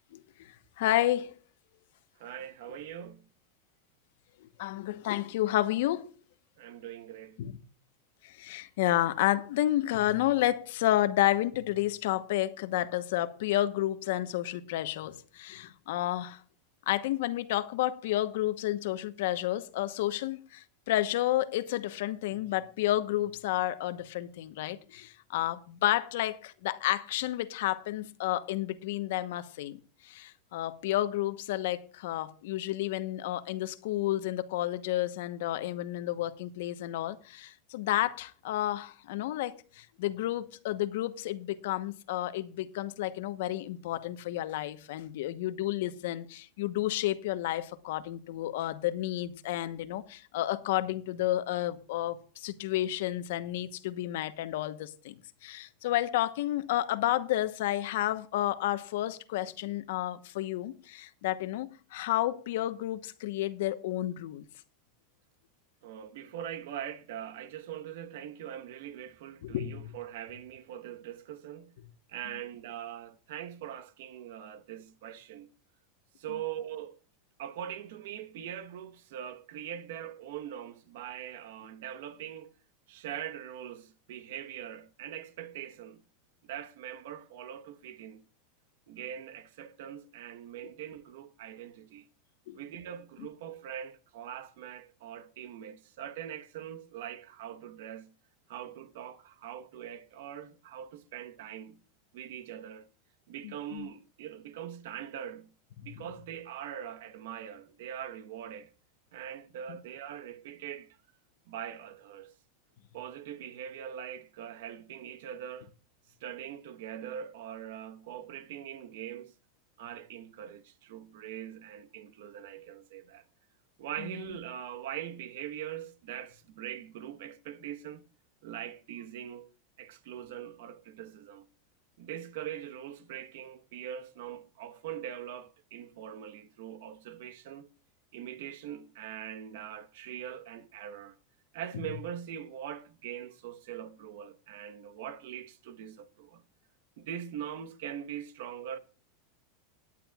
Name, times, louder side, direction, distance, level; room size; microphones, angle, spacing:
voice 1, 0.1-1.3 4.4-6.1 7.4-7.6 8.2-16.4 16.9-55.1 55.4-64.4 69.4-69.9 92.5-92.6 93.2-93.3 103.4-103.9, left 14 dB, 70° left, 1.0 m, -31 dB
voice 2, 2.2-3.2 6.6-7.4 65.8-71.7 72.1-75.5 76.2-77.0 77.4-82.5 82.9-86.0 86.4-88.2 88.9-92.1 92.5-98.1 98.5-101.8 102.1-102.9 103.3-105.5 105.8-108.7 109.1-111.0 111.5-112.3 112.9-115.7 116.2-119.3 119.8-123.2 123.8-128.0 128.4-129.5 129.8-131.5 132.0-137.7 138.1-141.2 141.5-146.4 147.0-148.8, right 10 dB, 70° right, 1.2 m, -42 dB
18.0 x 10.0 x 2.4 m
supercardioid pair, 145°, 0 cm